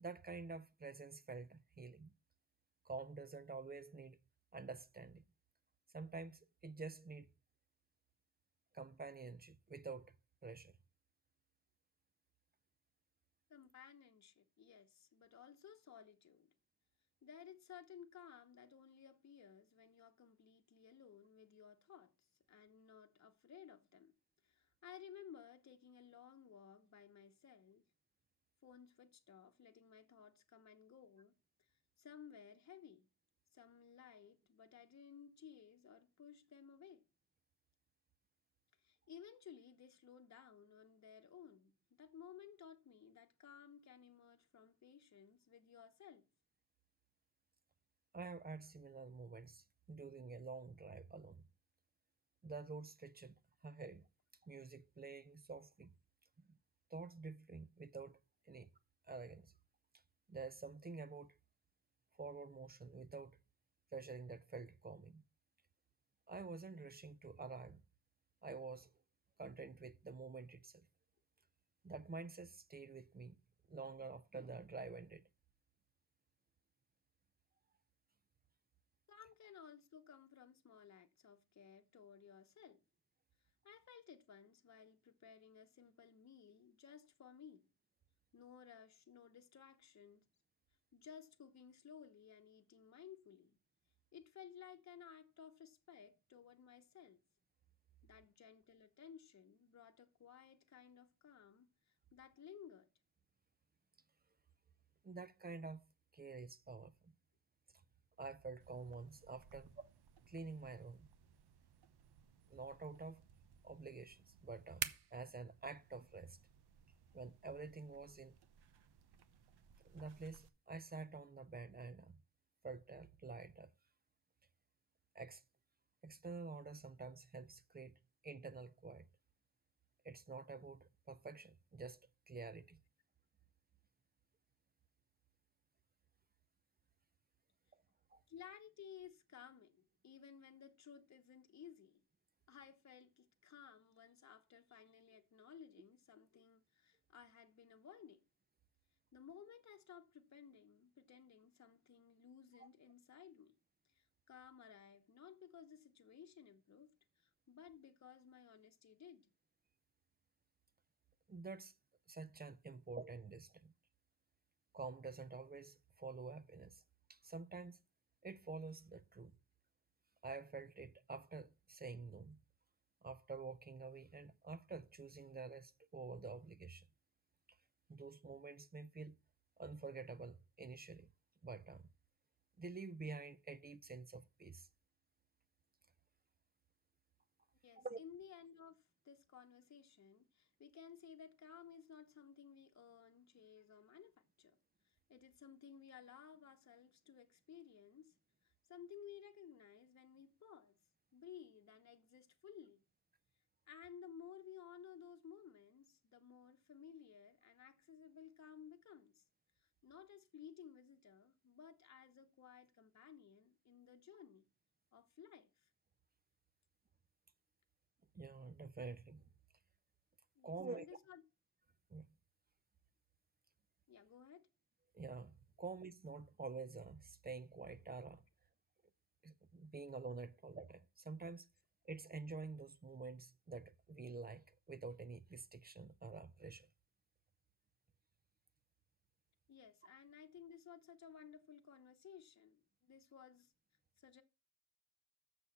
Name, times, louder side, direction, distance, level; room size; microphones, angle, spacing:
voice 1, 0.0-2.1 2.8-4.2 4.5-5.2 5.9-7.3 8.7-10.1 10.4-10.8 48.1-51.5 52.4-54.1 54.4-55.9 56.5-56.6 56.9-58.2 58.5-58.7 59.1-59.5 60.3-61.4 62.1-63.3 63.9-65.2 66.3-67.8 68.4-68.9 69.4-70.9 71.8-73.4 73.7-75.2 105.0-105.8 106.1-107.1 108.2-109.9 110.3-111.1 112.5-113.2 113.6-116.4 117.1-118.3 119.8-122.2 122.6-123.7 125.1-125.4 126.0-129.1 130.0-132.0 132.3-132.8 138.1-138.2 152.6-152.7 161.3-161.7 162.1-163.7 164.7-166.8 167.1-167.8 168.2-169.3 170.2-172.4 173.0-176.9 177.5-177.6 177.9-179.2 179.6-181.1 181.4-181.9 182.6-184.7 187.8-188.0 218.1-219.3 220.4-220.8 221.9-222.1 224.9-228.2 229.2-231.5 231.8-236.7, right 4 dB, 25° right, 0.6 m, -49 dB
voice 2, 13.5-16.5 17.2-24.1 24.4-27.8 28.6-31.3 32.0-33.1 33.5-37.0 38.8-46.2 79.1-82.8 83.6-87.7 88.3-90.3 90.9-93.6 94.1-97.2 98.0-102.9 138.3-142.0 142.5-148.2 149.1-153.5 153.9-159.3 187.6-194.6 194.8-198.1 198.4-200.8 201.1-202.8 203.7-209.2 209.6-214.5 214.9-215.7 220.3-221.2 223.9-224.5 239.5-243.5 244.0-244.2, left 8 dB, 45° left, 1.1 m, -58 dB
sound 1, 108.6-120.5, right 10 dB, 85° right, 0.9 m, -54 dB
7.0 x 6.3 x 7.2 m
cardioid pair, 105°, 38 cm